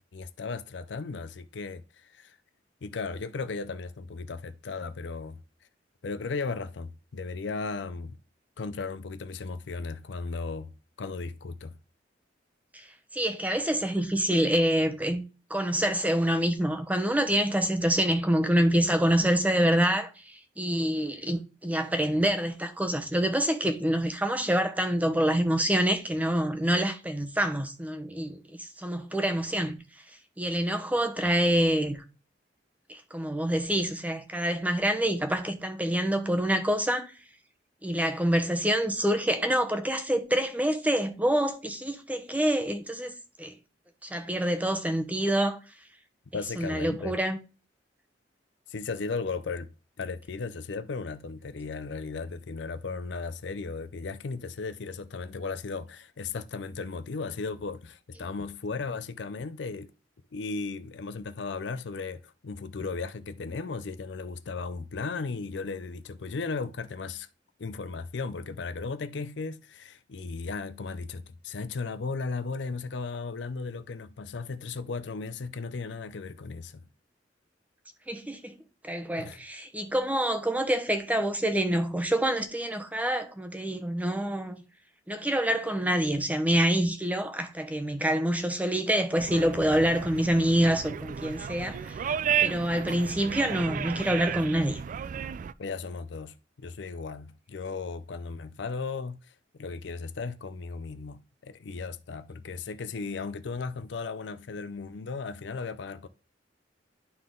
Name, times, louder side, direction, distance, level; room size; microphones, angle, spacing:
voice 1, 0.1-2.4 2.8-5.4 6.0-8.2 8.6-11.8 46.3-47.2 48.7-49.7 50.0-59.9 60.3-67.3 67.6-76.9 79.2-79.4 95.6-99.2 99.5-106.1, left 4 dB, 75° left, 0.5 m, -36 dB
voice 2, 13.1-15.2 15.5-29.8 30.4-32.0 32.9-37.1 37.8-43.6 44.0-45.6 46.6-47.4 78.1-78.6 78.8-84.6 85.1-92.0 92.4-94.8, right 1 dB, 10° right, 0.9 m, -26 dB
sound 1, 89.2-95.5, right 8 dB, 45° right, 0.3 m, -33 dB
11.5 x 3.8 x 3.8 m
head